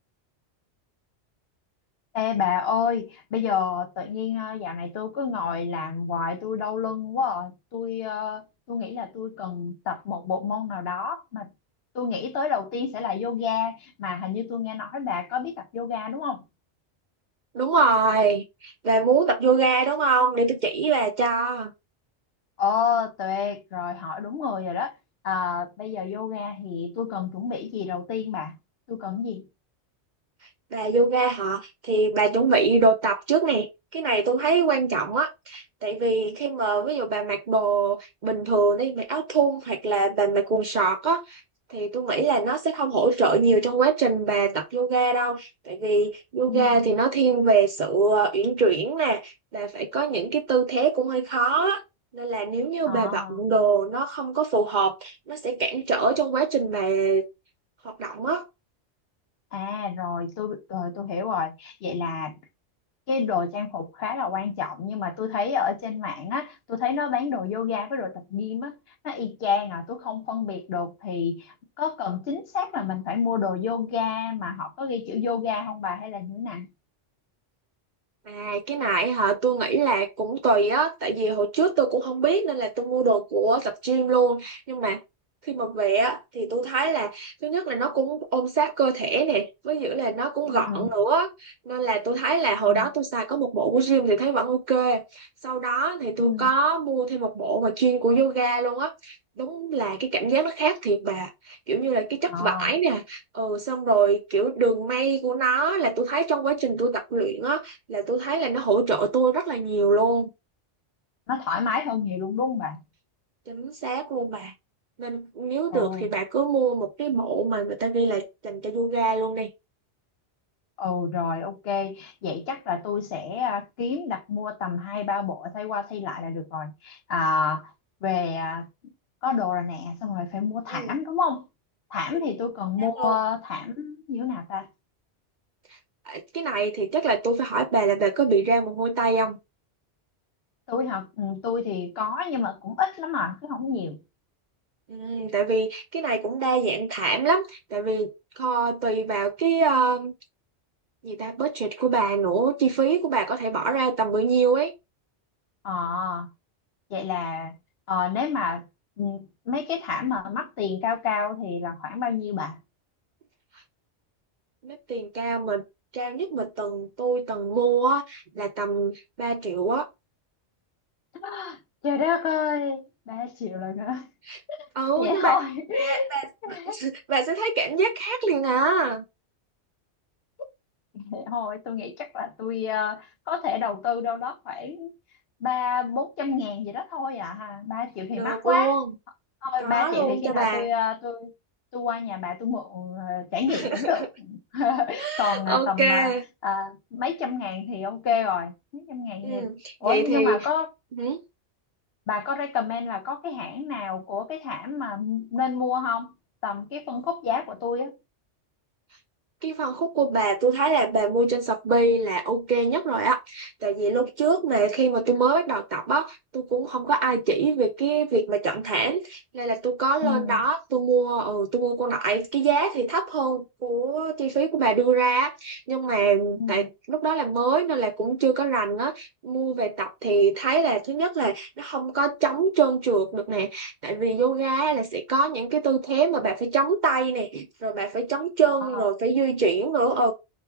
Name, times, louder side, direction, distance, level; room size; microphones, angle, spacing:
voice 1, 2.1-11.5 11.9-16.4 22.6-24.9 25.2-28.6 28.9-29.5 46.5-46.8 52.9-53.4 59.5-62.4 63.1-68.8 69.0-76.7 90.5-90.9 92.5-92.9 96.2-96.5 102.3-102.7 111.3-112.8 115.7-116.1 120.8-127.7 128.0-128.9 129.2-131.4 131.9-134.7 140.7-144.0 155.6-156.3 156.9-157.5 157.9-158.7 159.0-162.6 171.2-174.1 174.5-174.6 175.0-176.1 176.4-176.8 180.9-184.9 185.4-188.7 189.4-191.3 191.7-196.1 196.4-199.5 199.8-200.7 202.1-206.1 206.4-207.9 220.0-220.4 226.3-226.7 238.6-238.8, left 6 dB, 65° left, 0.8 m, -28 dB
voice 2, 17.5-21.7 30.7-33.7 33.9-41.4 41.7-51.8 52.1-57.2 57.8-58.5 78.3-85.0 85.4-110.3 113.5-114.5 115.0-119.5 130.7-130.9 132.1-132.2 132.8-133.2 136.1-139.4 144.9-150.1 151.0-154.7 164.6-165.6 165.9-169.9 174.3-174.4 174.8-175.3 175.8-176.3 176.7-179.0 188.2-188.9 189.6-190.7 193.5-193.9 195.0-196.2 199.2-200.4 200.9-201.2 209.4-240.1, right 4 dB, 50° right, 0.6 m, -24 dB
3.5 x 2.3 x 4.4 m
omnidirectional pair, 1.2 m